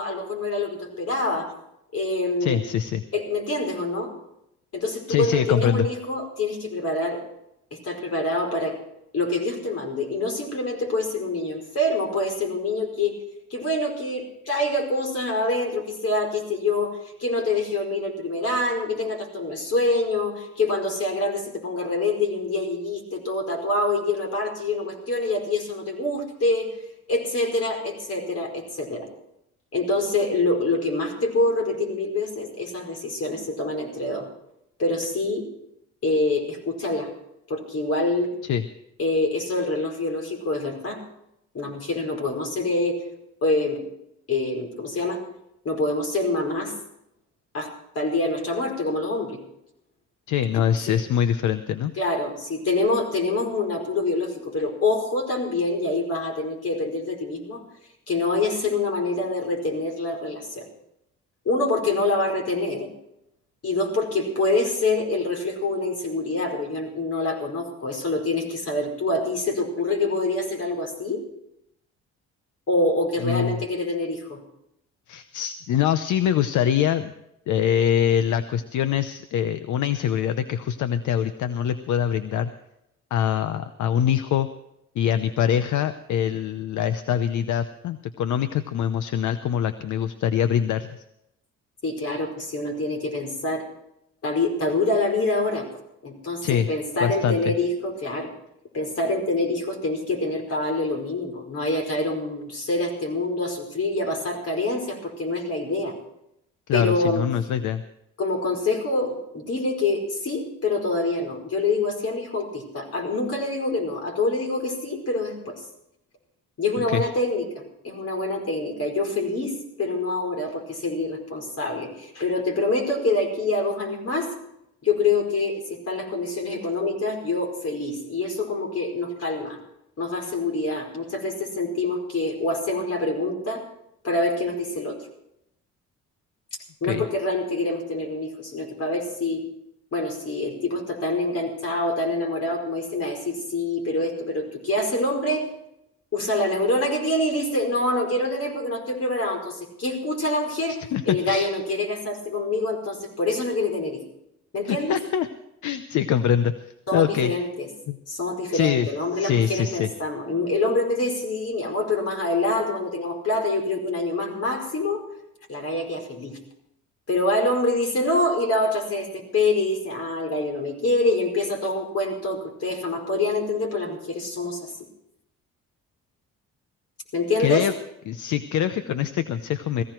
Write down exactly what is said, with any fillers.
a lo mejor no era lo que tú esperabas. Eh, sí, sí, sí. ¿Me entiendes o no? Entonces tú sí, cuando sí, tienes comprendo. un hijo tienes que preparar, estar preparado para lo que Dios te mande. Y no simplemente puede ser un niño enfermo, puede ser un niño que, que bueno, que traiga cosas adentro, que sea, qué sé yo, que no te deje dormir el primer año, que tenga trastorno de sueño, que cuando sea grande se te ponga rebelde y un día lleguiste todo tatuado y lleno de parches, lleno de cuestiones y a ti eso no te guste, etcétera, etcétera, etcétera. Entonces, lo, lo que más te puedo repetir mil veces, esas decisiones se toman entre dos. Pero sí, eh, escúchala, porque igual sí. eh, eso del reloj biológico es verdad. Las mujeres no podemos ser, eh, eh, eh, ¿cómo se llama? No podemos ser mamás hasta el día de nuestra muerte, como los hombres. Sí, no, es, es muy diferente, ¿no? Claro, sí, tenemos, tenemos un apuro biológico, pero ojo también, y ahí vas a tener que depender de ti mismo, que no vaya a ser una manera de retener la relación. Uno, porque no la va a retener, y dos, porque puede ser el reflejo de una inseguridad, pero yo no la conozco, eso lo tienes que saber tú. ¿A ti se te ocurre que podría ser algo así? ¿O, o que realmente quiere tener hijos? No, sí me gustaría. Eh, la cuestión es eh, una inseguridad de que justamente ahorita no le pueda brindar a, a un hijo y a mi pareja el, la estabilidad tanto económica como emocional como la que me gustaría brindarles. Sí, claro, pues si uno tiene que pensar, está dura la vida ahora, entonces sí, pensar bastante. en tener hijos, claro, pensar en tener hijos tenés que tener para darle lo mínimo, no vaya a traer a un ser a este mundo a sufrir y a pasar carencias porque no es la idea. Claro, pero, si no, no es la idea. Como consejo, dile que sí, pero todavía no. Yo le digo así a mi hijo autista. A, nunca le digo que no. A todo le digo que sí, pero después. Y es una okay. buena técnica. Es una buena técnica. Yo feliz, pero no ahora, porque sería irresponsable. Pero te prometo que de aquí a dos años más, yo creo que si están las condiciones económicas, yo feliz. Y eso como que nos calma, nos da seguridad. Muchas veces sentimos que o hacemos la pregunta para ver qué nos dice el otro. No okay. porque realmente queremos tener un hijo, sino que para ver si, bueno, si el tipo está tan enganchado, tan enamorado, como dicen, a decir sí, pero esto, pero tú, ¿qué hace el hombre? Usa la neurona que tiene y dice, no, no quiero tener porque no estoy preparado. Entonces, ¿qué escucha la mujer? El gallo no quiere casarse conmigo, entonces por eso no quiere tener hijos. ¿Me entiendes? Sí, comprendo. Somos okay. diferentes, somos diferentes. Sí, el hombre y las sí, mujeres sí, pensamos. Sí. El hombre en vez de decir, mi amor, pero más adelante, cuando tengamos plata, yo creo que un año más máximo, la galla queda feliz. Pero va el hombre y dice no, y la otra se desespera y dice, ah, el gallo no me quiere, y empieza todo un cuento que ustedes jamás podrían entender, pero las mujeres somos así. ¿Me entiendes? Creo, sí, creo que con este consejo me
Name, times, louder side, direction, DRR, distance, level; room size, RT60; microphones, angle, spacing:
voice 1, 0.0-1.5 1.9-2.6 3.1-4.1 4.7-7.2 7.7-8.8 9.1-13.2 13.5-26.7 27.1-29.1 29.7-34.3 34.8-35.4 36.0-37.1 37.5-38.3 39.0-41.0 41.5-43.0 43.4-43.8 44.3-45.2 45.6-46.7 47.5-49.4 50.5-50.6 52.0-57.6 58.1-60.7 61.4-62.9 63.6-71.2 72.7-74.4 91.8-93.6 94.2-95.7 96.0-98.3 98.7-105.9 106.7-107.2 108.2-115.6 116.6-117.4 117.8-124.3 124.8-129.6 130.0-133.6 134.0-135.0 136.8-139.4 139.9-145.4 146.1-154.0 154.5-155.0 156.9-157.7 158.1-165.0 165.5-166.4 167.1-174.7 177.1-177.7, left 2 dB, 50° left, 3 dB, 5.0 m, -26 dB
voice 2, 2.4-3.0 5.1-5.9 38.4-38.6 50.3-51.9 73.2-73.6 75.1-77.1 77.5-82.5 83.1-84.5 84.9-91.0 96.4-96.7 97.0-97.5 106.7-107.8 116.9-117.1 136.8-137.0 150.7-151.5 154.7-155.3 155.6-157.3 157.9-158.0 158.5-159.9 177.4-177.7 178.1-179.8, left 9 dB, 75° left, 11 dB, 0.8 m, -24 dB
18.0 x 15.5 x 4.5 m, 0.81 s
cardioid pair, 90°, 30 cm